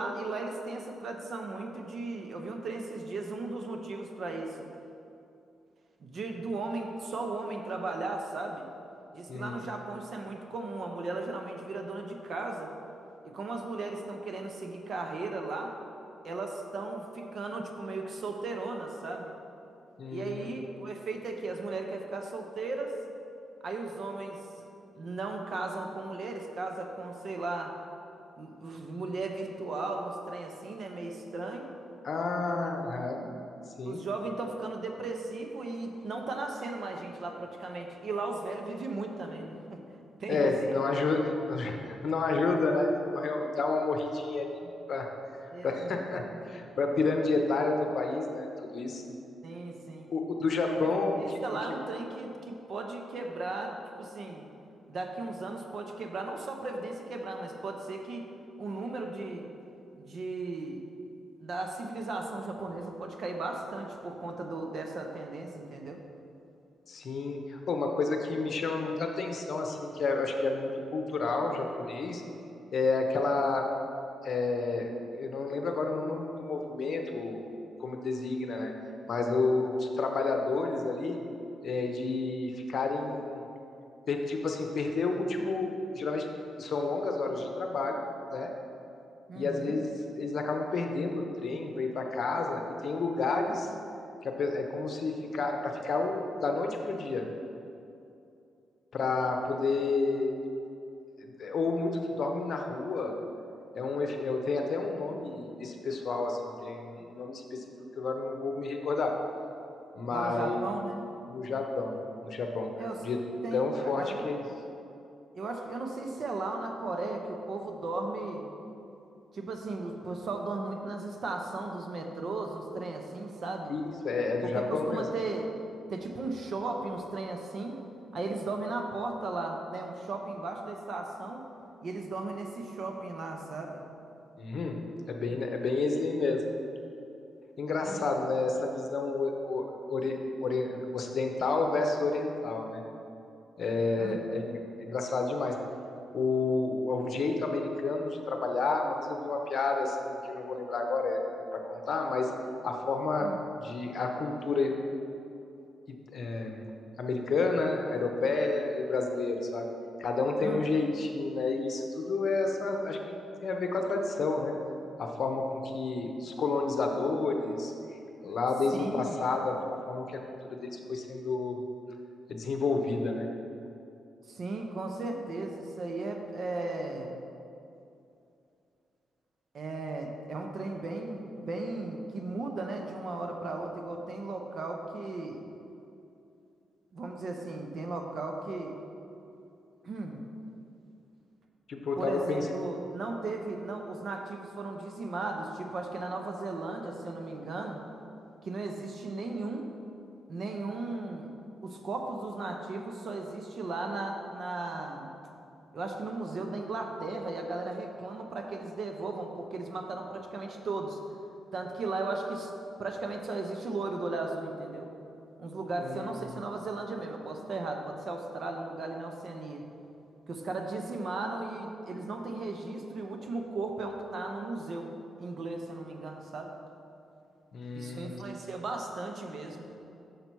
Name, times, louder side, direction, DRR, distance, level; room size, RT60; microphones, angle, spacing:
voice 1, 0.0-4.7 6.0-8.7 9.1-12.7 13.2-15.7 16.2-19.3 20.1-23.0 23.6-24.5 24.9-27.7 28.4-31.7 33.0-33.5 33.8-39.8 40.2-40.8 45.5-46.0 49.4-50.1 50.8-50.9 51.2-53.7 54.0-54.4 54.9-58.2 58.6-59.5 60.0-60.8 61.4-66.0 89.3-89.7 110.1-111.1 112.8-113.0 113.4-114.2 115.3-118.4 119.3-123.7 124.4-125.5 125.9-127.8 128.1-131.4 131.8-133.8 137.8-138.1 144.0-144.3 153.2-153.4 160.4-160.7 168.8-169.2 174.3-177.2 179.5-185.4 186.9-188.8 189.8-190.2 192.0-197.8 198.4-199.7 200.3-201.3 201.6-205.1 205.7-211.0 211.5-212.5 212.8-214.9 215.4-219.6 220.3-224.9 225.2-226.6 227.7-229.6, right 3 dB, 55° right, 3 dB, 0.7 m, -36 dB
voice 2, 9.3-9.6 20.0-20.5 32.0-33.2 33.8-34.0 40.3-45.1 45.4-49.0 50.1-51.4 66.9-72.2 72.7-73.7 74.2-77.4 77.8-78.7 79.1-81.2 81.6-83.4 84.1-86.3 86.6-88.0 88.3-88.5 89.3-93.7 94.2-97.3 98.9-100.3 101.2-103.2 103.7-107.6 108.0-109.2 109.9-110.7 111.3-112.7 113.0-113.2 113.5-114.4 123.7-125.1 134.4-136.4 137.6-139.6 139.9-140.1 140.4-142.8 143.6-145.6 146.1-151.2 151.5-152.3 152.6-154.7 156.1-156.6 157.0-159.7 160.0-163.1 163.4-164.5 165.0-167.7 168.2-170.2 170.6-171.6 172.3-173.3 191.7-192.5 215.8-216.4 227.5-228.1, left 3 dB, 60° left, 3 dB, 0.7 m, -30 dB
6.6 x 5.5 x 4.6 m, 2.7 s
cardioid pair, 125°, 0 cm